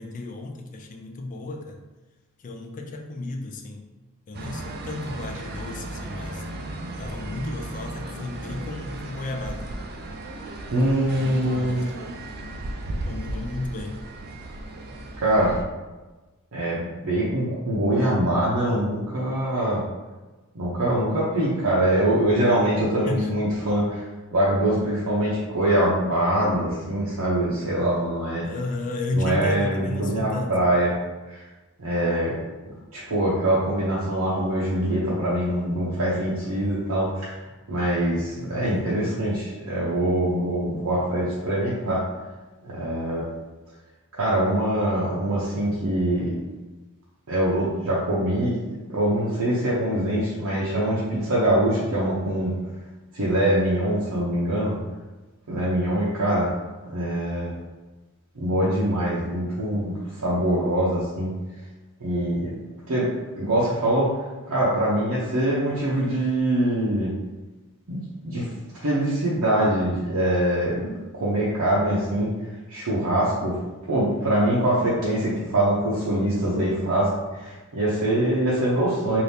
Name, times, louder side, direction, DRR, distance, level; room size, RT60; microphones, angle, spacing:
voice 1, 0.0-1.8 2.4-3.8 4.3-6.4 7.0-9.7 11.1-12.0 13.1-14.1 23.1-23.4 28.4-30.6 38.4-38.9, left 2 dB, 35° left, 3 dB, 0.4 m, -33 dB
sound 1, 4.3-15.6, right 1 dB, 45° right, 0.4 m, -35 dB
voice 2, 10.7-11.9 15.2-15.6 16.5-19.8 20.5-24.0 24.3-28.5 29.1-31.0 31.3-31.4 31.8-32.4 32.6-37.2 37.7-42.0 42.6-43.2 44.1-46.3 47.3-52.5 53.1-54.7 55.5-56.5 56.9-57.5 58.4-61.3 62.0-62.5 62.9-63.1 63.4-64.1 64.5-67.1 67.9-68.0 68.2-72.3 72.7-73.6 73.9-79.2, right 1 dB, 80° right, -8 dB, 0.7 m, -23 dB
2.7 x 2.5 x 3.3 m, 1.2 s
head